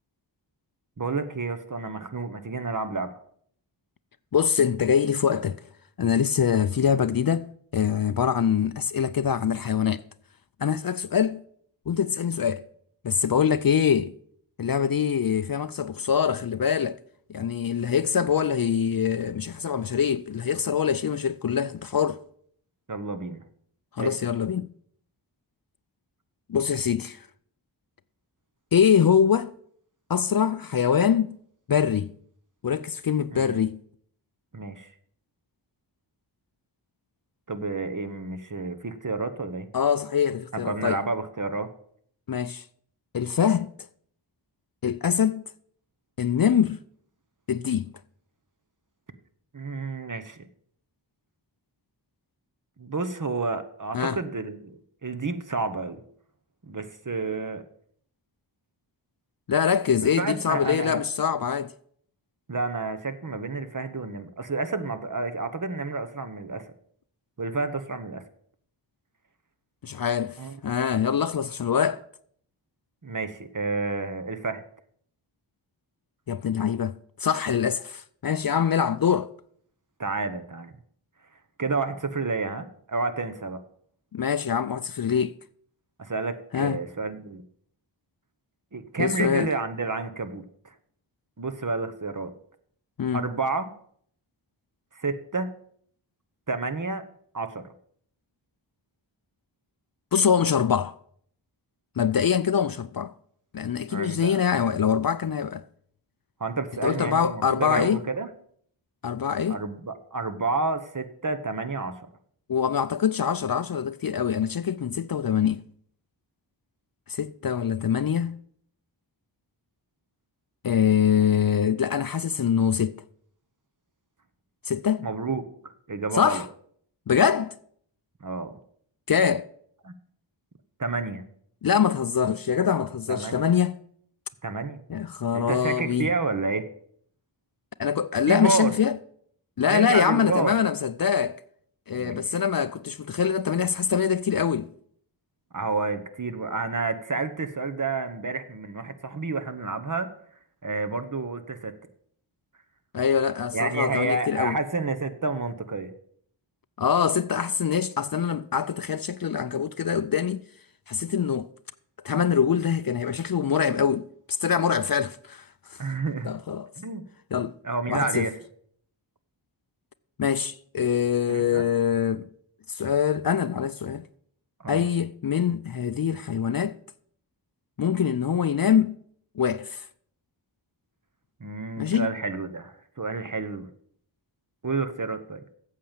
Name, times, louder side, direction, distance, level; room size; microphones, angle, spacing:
voice 1, 1.0-3.1 22.9-23.4 24.0-24.1 33.3-33.6 34.5-34.9 37.5-39.7 40.5-41.7 49.5-50.5 52.8-56.0 56.7-57.6 60.2-61.0 62.5-66.6 67.4-68.2 70.4-70.6 73.0-74.6 80.0-80.7 81.6-83.6 86.0-87.4 88.7-90.4 91.4-92.3 93.1-93.7 94.9-95.5 96.5-97.0 97.3-97.7 103.9-104.4 106.4-108.3 109.5-112.1 125.0-125.4 125.9-126.4 128.2-128.6 129.8-129.9 130.8-131.2 133.1-133.4 134.4-134.8 135.3-136.7 138.3-138.8 139.7-140.5 142.0-142.2 145.5-150.1 150.6-151.7 153.5-155.9 165.8-166.3 166.8-167.0 167.6-168.3 171.3-171.6 174.6-174.9 181.4-183.7 184.6-185.4, right 3 dB, 40° right, 1.1 m, -30 dB
voice 2, 4.3-5.6 6.0-10.0 10.6-11.4 11.9-12.6 13.0-14.1 14.6-17.0 17.3-22.2 24.0-24.7 26.5-27.2 28.7-29.5 30.1-31.4 31.7-32.1 32.6-33.8 39.7-41.0 42.3-42.6 43.1-43.7 44.8-45.4 46.2-46.8 47.5-47.9 53.9-54.2 59.5-61.7 69.8-70.4 70.6-72.0 76.3-79.3 84.1-85.4 86.5-86.8 89.0-89.5 93.0-93.3 100.1-101.0 102.0-103.1 103.5-105.6 106.8-108.0 109.0-109.6 112.5-115.6 117.1-118.4 120.6-123.0 124.7-125.1 126.1-126.5 127.1-127.5 129.1-129.5 131.6-133.7 134.9-136.1 137.8-139.0 139.6-141.4 141.9-144.7 152.9-154.6 156.8-160.4 160.9-161.5 162.0-165.4 165.7-165.8 166.2-166.7 167.3-167.5 167.9-168.3 170.2-172.2 172.7-174.0 174.7-176.8 177.8-179.0 179.4-179.9 181.8-182.1, left 8 dB, 50° left, 0.5 m, -24 dB
8.5 x 7.5 x 7.3 m
wide cardioid pair, 40°, 47 cm